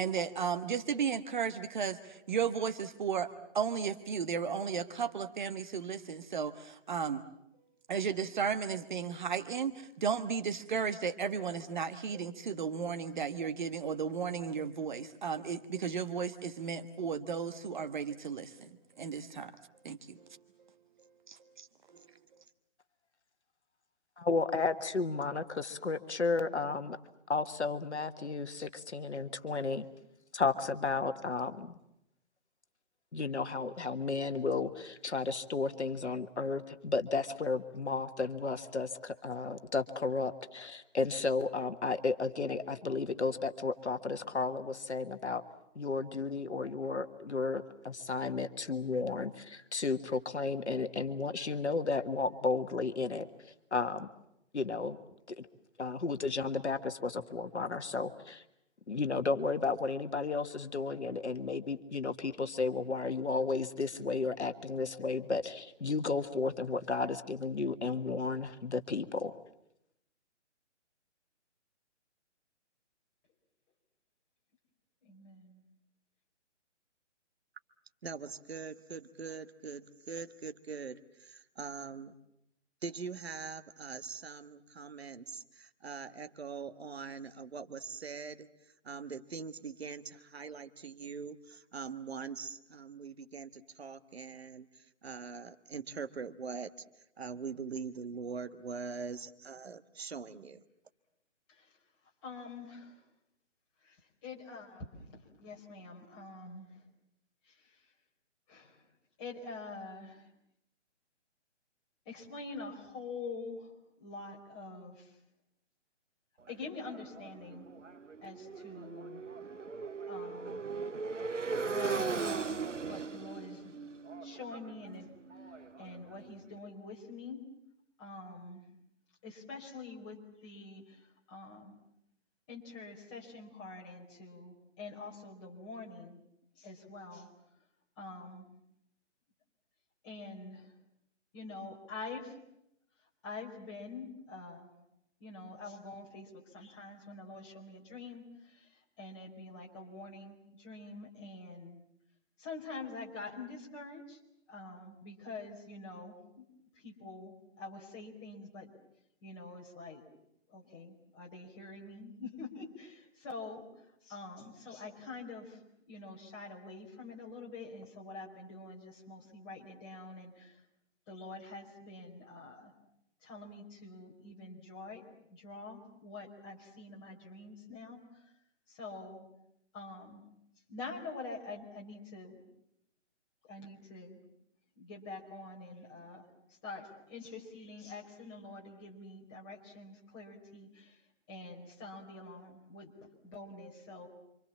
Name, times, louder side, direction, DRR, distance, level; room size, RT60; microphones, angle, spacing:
voice 1, 0.0-7.2 7.9-19.5 19.8-20.4 21.3-21.7 21.9-22.0, right 6 dB, 40° right, 10 dB, 1.3 m, -34 dB
voice 2, 24.2-27.0 27.3-29.9 30.3-31.7 33.1-45.4 45.8-54.1 54.5-55.0 55.4-55.5 55.8-58.4 58.9-69.4, left 4 dB, 65° left, 9 dB, 1.7 m, -33 dB
voice 3, 26.4-26.9 75.0-75.6 101.5-101.8 102.2-103.0 103.8-106.8 107.4-107.9 108.5-108.9 109.2-110.3 112.0-115.2 116.5-117.7 118.2-119.2 120.1-120.7 121.6-122.5 122.8-123.9 124.2-127.5 128.0-128.6 129.2-131.7 132.5-136.2 136.6-137.3 138.0-138.5 140.0-140.7 141.3-142.4 143.2-144.7 145.2-151.8 152.4-154.2 154.5-156.4 156.7-158.7 159.2-160.0 160.5-165.6 165.9-170.6 171.1-172.7 173.2-178.3 178.7-179.3 179.7-180.2 180.7-182.4 183.5-184.2 184.7-191.0 191.3-194.1, left 3 dB, 25° left, -1 dB, 4.9 m, -46 dB
voice 4, 78.0-82.1 82.8-96.7 97.2-100.6, right 5 dB, 60° right, 10 dB, 1.6 m, -43 dB
Motorcycle, 116.5-126.3, right 4 dB, 85° right, 1.0 m, -39 dB
28.0 x 26.0 x 7.3 m, 0.78 s
figure-of-eight pair, 140°, 36 cm